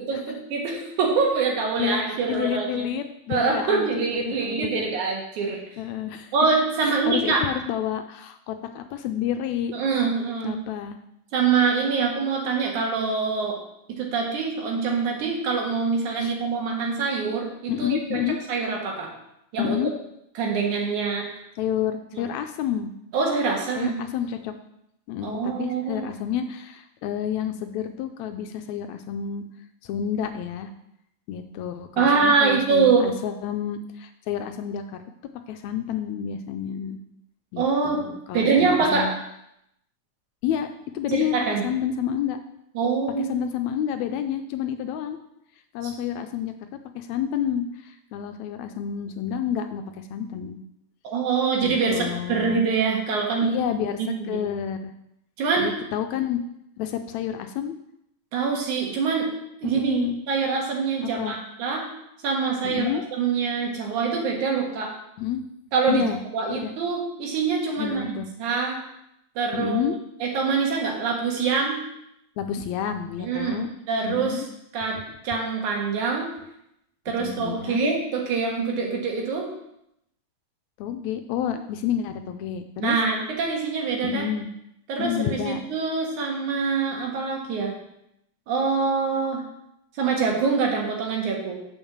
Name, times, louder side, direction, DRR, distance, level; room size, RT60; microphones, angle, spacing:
voice 1, 0.1-2.9 3.3-5.6 6.3-7.4 9.7-10.6 11.3-13.6 14.0-18.2 18.5-19.1 19.5-19.8 20.4-21.3 22.1-22.2 23.1-23.9 25.2-26.0 32.0-33.1 37.6-38.0 38.3-39.1 41.1-41.6 42.8-43.3 51.0-53.6 54.0-54.4 55.4-55.7 58.3-59.3 59.6-60.0 60.3-61.8 62.2-64.9 65.7-68.1 68.4-68.8 69.4-69.9 70.2-71.8 73.2-73.6 73.9-74.4 74.7-75.0 75.2-76.3 77.1-79.5 82.8-84.3 84.9-87.7 88.5-89.4 90.0-91.6, right 5 dB, 75° right, 0 dB, 3.0 m, -24 dB
voice 2, 1.8-4.8 5.8-6.3 6.8-9.7 10.4-11.0 16.2-16.3 17.7-18.4 19.6-19.9 21.6-22.9 23.8-24.5 25.1-29.4 29.8-30.7 31.3-35.0 35.5-37.0 37.5-39.1 40.4-40.7 40.9-41.3 41.6-42.4 43.2-45.2 45.7-46.5 46.9-50.6 51.6-52.6 53.4-54.9 55.6-56.4 56.8-57.7 59.6-60.2 61.0-61.4 62.6-63.0 65.2-65.4 65.9-66.2 66.5-66.7 67.8-68.3 69.5-70.0 72.4-73.7 74.1-74.5 77.2-77.9 80.8-83.0 84.0-84.5 85.0-85.6, left 9 dB, 80° left, 7 dB, 1.7 m, -29 dB
7.0 x 5.5 x 7.2 m, 0.80 s
omnidirectional pair, 3.5 m